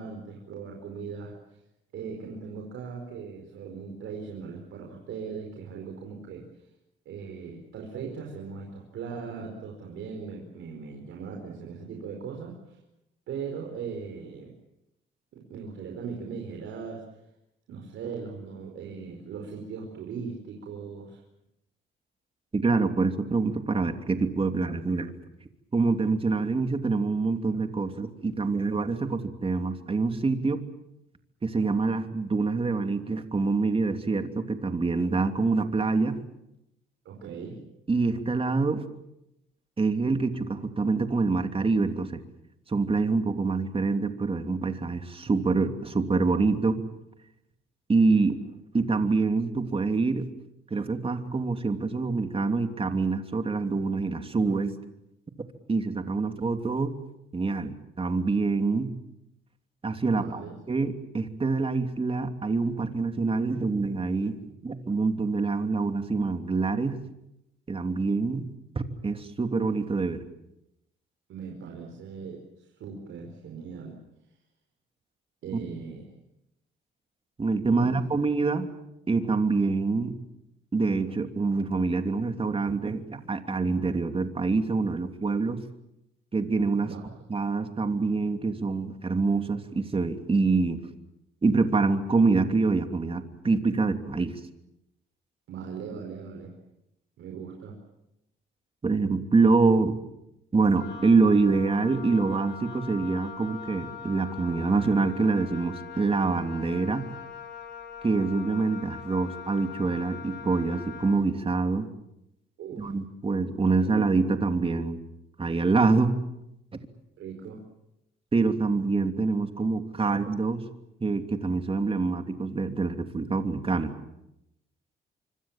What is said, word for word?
antes, probar comida eh, que no tengo acá, que son tradicionales para ustedes, que es algo como que eh, tal fecha hacemos estos platos, también me, me, me llama la atención ese tipo de cosas, pero eh, me gustaría también que me dijeras, no sé, los, no- eh, los sitios turísticos. Y claro, por eso pregunto para ver qué tipo de planes. Mira, como te mencionaba al inicio, tenemos un montón de cosas y también hay varios ecosistemas. Hay un sitio que se llama las Dunas de Baní, que es como un mini desierto que también da como una playa. Ok, Y este lado es el que choca justamente con el mar Caribe. Entonces, son playas un poco más diferentes, pero es un paisaje súper, súper bonito. Y, y también tú puedes ir, creo que vas como cien pesos dominicanos y caminas sobre las dunas y las subes y se sacan una foto genial. También hacia la ¿sabes? parte este de la isla hay un parque nacional donde hay un montón de lagos, lagunas y manglares que también es súper bonito de ver. Me parece súper genial. Eh, En el tema de la y comida, eh, también, de hecho, un- mi familia tiene un restaurante a- al interior del país, en uno de los pueblos, que tiene unas va, asadas también que son hermosas y se ve, y, y preparan comida criolla, comida típica del país. vale, vale, vale. Me gusta. Por ejemplo, bueno, lo ideal y lo básico sería como que la comida nacional que le decimos la bandera, que es simplemente arroz, habichuelas y pollo, así como guisado. Y Uf, bueno, pues una ensaladita también ahí al lado, rico. pero también tenemos como caldos eh, que también son emblemáticos de, de la República Dominicana.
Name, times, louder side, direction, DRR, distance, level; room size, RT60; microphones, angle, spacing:
voice 1, 0.0-1.6 1.9-6.7 7.0-12.8 13.3-14.5 15.3-17.0 17.7-21.2 37.0-37.6 60.2-60.5 71.3-74.0 75.4-76.1 77.8-78.0 86.8-87.0 95.5-96.6 97.2-97.8 112.6-112.9 113.7-113.9 117.2-117.6, right 6 dB, 80° right, 2 dB, 4.8 m, -39 dB
voice 2, 22.5-25.1 25.7-30.6 31.4-36.2 37.9-38.8 39.8-42.2 42.7-46.8 47.9-48.4 48.7-50.3 50.7-54.7 55.7-56.9 57.3-58.9 59.8-60.4 60.7-64.4 64.6-67.0 67.7-68.5 68.7-70.2 77.4-78.7 79.1-80.2 80.7-85.6 86.3-86.9 87.3-90.8 91.4-94.3 98.8-99.9 100.5-107.1 108.0-111.9 112.8-115.0 115.4-116.1 118.3-120.6 121.0-123.9, right 4 dB, 30° right, 6 dB, 2.9 m, -25 dB
Wind instrument woodwind instrument, 100.7-111.3, left 7 dB, 65° left, 6.7 m, -42 dB
25.5 x 25.5 x 7.4 m, 0.85 s
cardioid pair, 90°, 20 cm